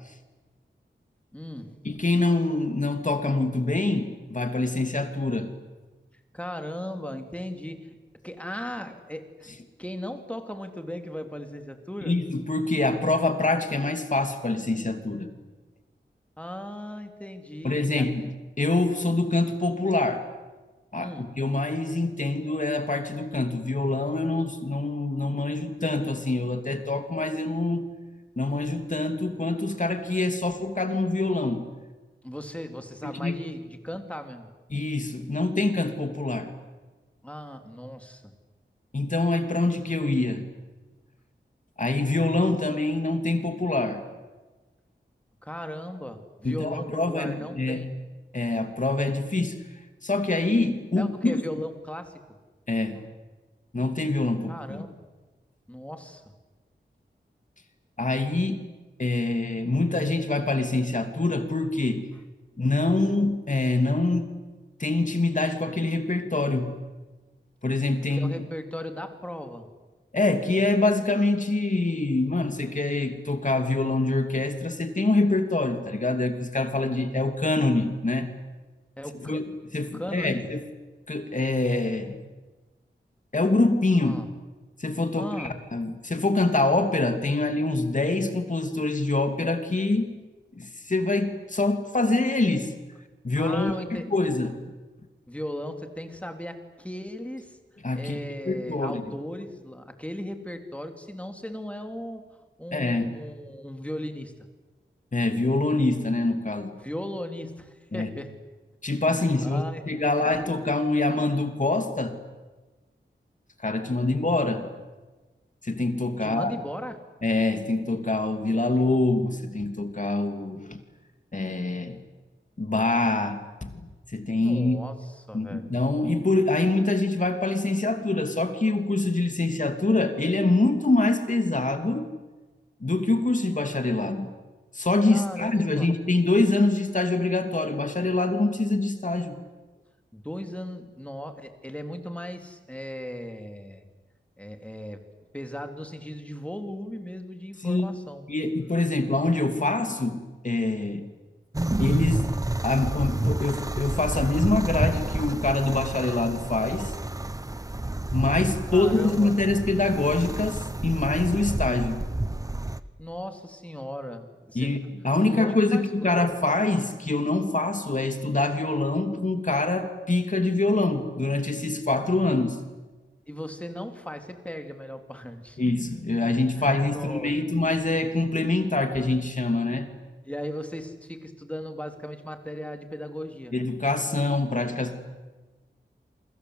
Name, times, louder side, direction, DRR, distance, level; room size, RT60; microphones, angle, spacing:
voice 1, 1.3-1.8 6.3-7.9 8.2-9.5 9.8-12.2 16.4-18.1 20.9-21.3 32.2-34.5 37.2-38.3 45.4-47.9 51.0-52.2 54.5-55.0 55.7-56.2 68.1-69.7 79.0-79.6 79.9-80.5 84.0-84.3 85.2-85.6 93.4-94.2 95.3-97.6 97.9-102.2 102.6-104.3 106.8-108.4 109.1-110.5 116.2-117.0 124.4-125.7 135.1-135.9 140.1-143.9 144.4-145.0 145.3-148.2 158.7-159.3 163.0-164.8 165.2-166.3 173.3-175.6 176.6-177.8 180.2-183.6, equal, 5° left, 6 dB, 3.2 m, -37 dB
voice 2, 1.8-5.5 12.0-15.3 17.6-18.3 18.6-20.2 20.9-27.9 28.4-31.6 33.0-33.4 34.7-36.5 38.9-40.4 41.8-44.0 46.4-47.8 48.3-49.6 50.0-51.4 52.7-53.0 53.7-54.8 58.0-58.6 59.0-62.1 62.6-64.3 64.8-66.7 67.6-68.3 70.1-78.3 79.2-79.4 79.7-80.6 81.1-82.2 83.3-84.2 84.8-90.1 90.5-92.7 93.2-94.6 97.8-98.2 98.5-99.0 102.7-103.1 105.1-106.8 107.9-108.1 108.8-112.2 113.6-114.7 115.6-116.5 117.2-120.8 121.3-122.0 122.6-123.8 124.1-124.8 125.3-132.1 132.8-134.3 134.7-139.4 147.6-147.9 148.3-151.1 151.8-152.3 152.6-156.9 158.1-162.0 164.5-164.8 165.0-172.6 175.6-179.9 183.5-185.0, left 2 dB, 40° left, 7 dB, 2.9 m, -25 dB
sound 1, 151.5-162.8, right 1 dB, 20° right, 1.1 m, -29 dB
28.5 x 25.0 x 8.2 m, 1.2 s
wide cardioid pair, 85°, 19 cm